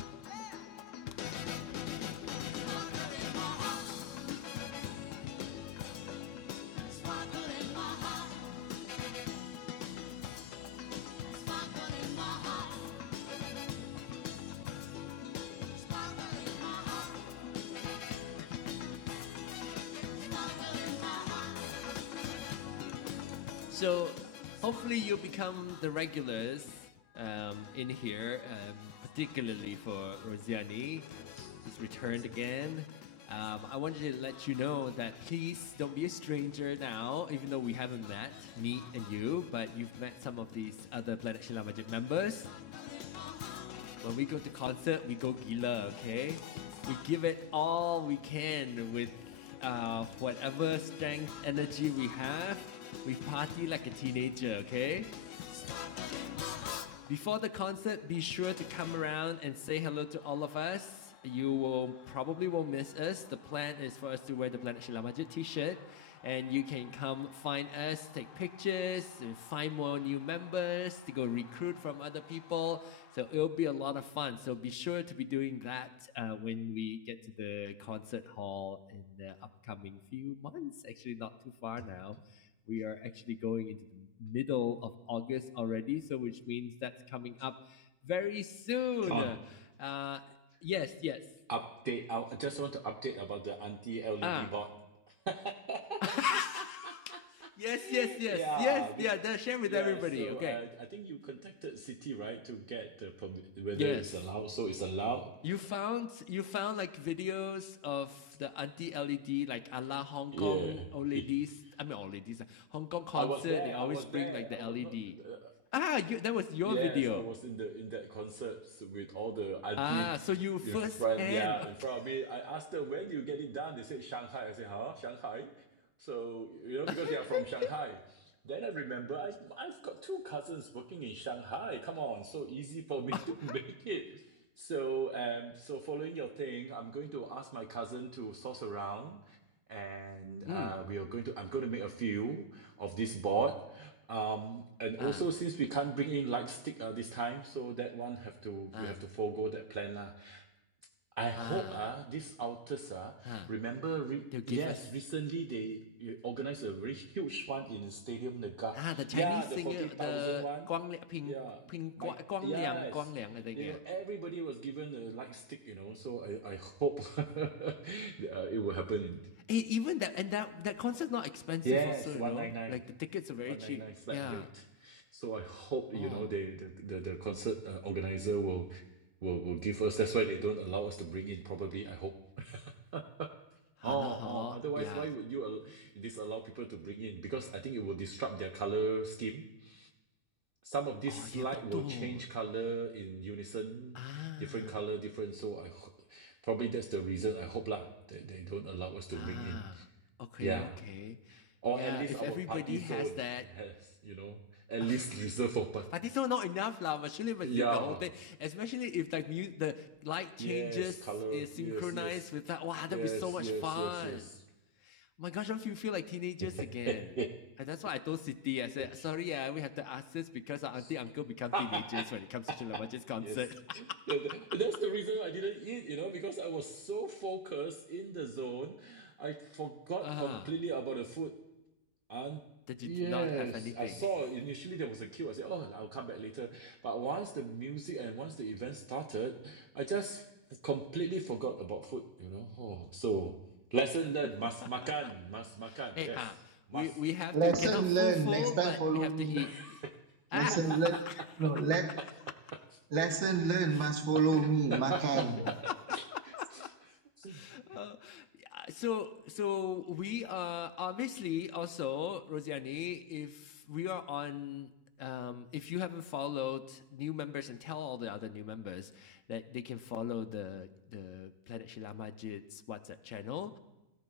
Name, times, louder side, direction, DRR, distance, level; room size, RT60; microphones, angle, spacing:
voice 1, 0.0-79.4 79.6-89.4 89.8-90.3 90.6-91.2 94.2-94.5 96.0-100.6 103.8-104.0 105.4-111.5 111.8-115.2 115.7-117.2 119.8-121.7 126.9-127.7 133.1-133.6 140.4-140.7 145.0-145.2 148.7-149.0 151.4-151.8 153.2-153.5 154.3-154.8 158.8-161.4 161.7-163.8 169.5-172.8 173.1-173.8 174.1-174.5 175.9-176.4 183.8-185.1 191.1-191.4 191.7-192.2 193.9-194.8 199.1-199.8 200.3-201.4 201.7-203.4 204.8-205.0 205.9-211.0 211.3-214.3 214.8-217.1 217.7-224.0 230.0-230.5 232.7-234.1 244.6-244.9 245.6-246.3 246.7-249.5 250.3-250.5 251.1-251.2 253.7-253.9 255.4-256.7 257.3-264.7 265.0-273.6, left 10 dB, 70° left, 11 dB, 0.8 m, -37 dB
voice 2, 31.4-31.7 89.0-89.3 91.5-94.7 95.3-97.5 97.7-98.9 99.7-105.3 110.3-110.8 111.1-111.2 113.2-115.5 116.6-120.1 120.6-125.5 126.0-133.1 133.4-134.2 134.6-139.4 139.7-150.4 151.2-160.7 161.2-161.6 162.0-162.1 162.4-163.0 163.5-169.2 171.6-172.8 173.5-178.8 179.2-182.1 182.4-183.3 183.8-189.9 190.6-199.8 200.4-200.8 201.3-203.2 203.5-203.7 204.0-205.9 207.4-208.0 210.4-212.2 212.9-214.3 216.4-216.5 216.9-217.3 219.0-219.1 220.8-220.9 221.5-222.0 223.2-223.4 223.7-231.3 232.1-232.4 232.8-240.3 240.6-243.3 243.7-246.2 246.7-246.9 249.3-249.8 250.5-250.6 254.3-255.3 255.6-256.0 256.5-256.7 257.2-257.4, right 4 dB, 80° right, 5 dB, 0.4 m, -37 dB
voice 3, 247.3-249.4 250.3-250.9 251.4-251.9 252.9-255.4, right 4 dB, 55° right, 5 dB, 1.4 m, -29 dB
16.5 x 14.5 x 2.3 m, 0.97 s
omnidirectional pair, 1.7 m